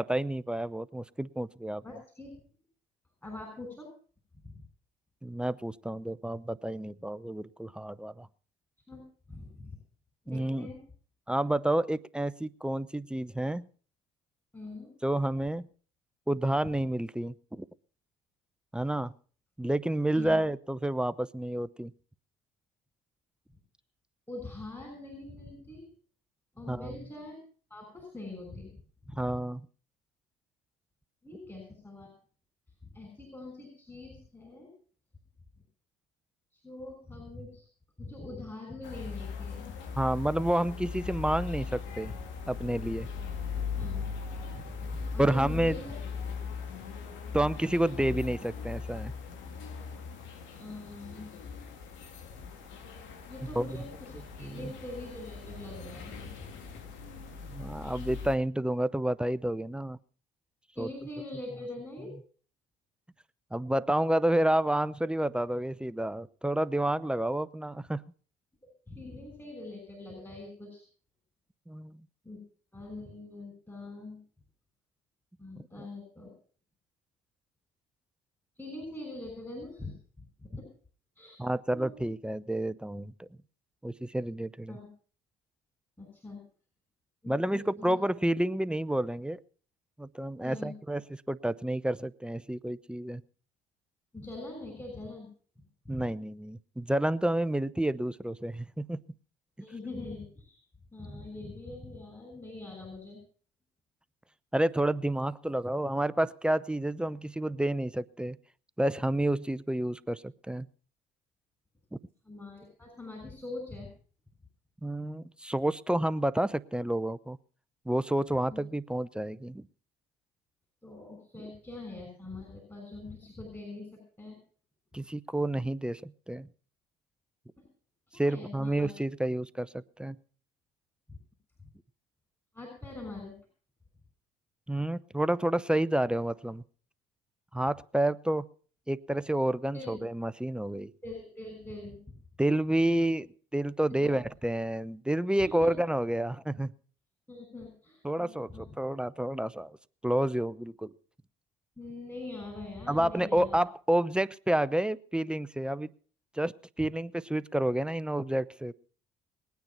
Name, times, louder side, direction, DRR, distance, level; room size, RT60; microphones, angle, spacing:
voice 1, 0.0-1.8 5.2-8.3 10.3-10.7 11.3-13.7 15.0-15.7 16.3-17.6 18.7-19.1 19.6-21.9 26.7-27.0 29.1-29.7 40.0-42.1 42.5-43.1 45.2-45.8 47.3-49.1 53.6-53.7 54.4-54.7 57.5-60.0 60.8-60.9 63.5-68.0 71.7-72.0 81.4-83.3 83.8-84.8 87.3-89.4 90.0-93.2 95.9-99.0 104.5-108.4 108.8-110.7 114.8-117.4 117.9-119.7 124.9-126.5 128.1-130.2 134.7-136.6 137.5-138.5 138.9-140.9 142.4-146.7 148.0-149.8 150.0-150.9 152.9-155.9 156.4-158.7, right 1 dB, 5° right, 17 dB, 0.6 m, -30 dB
voice 2, 1.8-2.4 3.2-3.9 4.4-4.6 8.9-9.0 9.3-9.8 10.2-10.8 14.5-14.9 20.1-20.4 24.3-25.9 26.6-27.4 27.7-28.7 29.1-29.2 31.2-32.1 32.8-34.7 36.5-37.7 38.0-39.7 43.8-44.0 44.5-45.9 50.5-51.4 53.3-56.6 60.7-62.1 68.9-70.8 72.2-72.4 72.7-74.2 75.4-76.3 78.6-80.7 81.2-81.4 81.7-82.1 84.7-84.9 86.0-86.4 87.2-88.0 90.4-90.7 94.1-95.3 95.8-96.0 99.6-100.6 100.9-103.2 112.2-113.9 118.5-118.6 120.8-123.9 124.2-124.4 124.9-125.0 127.6-127.7 128.1-128.9 131.1-131.2 132.5-133.4 139.7-140.0 141.0-142.2 144.0-144.1 145.3-145.7 147.3-148.7 151.8-153.6, left 2 dB, 10° left, 2 dB, 6.1 m, -43 dB
sound 1, 38.8-58.4, left 5 dB, 70° left, 2.3 m, -39 dB
20.0 x 9.5 x 5.7 m, 0.43 s
hypercardioid pair, 65°, 20 cm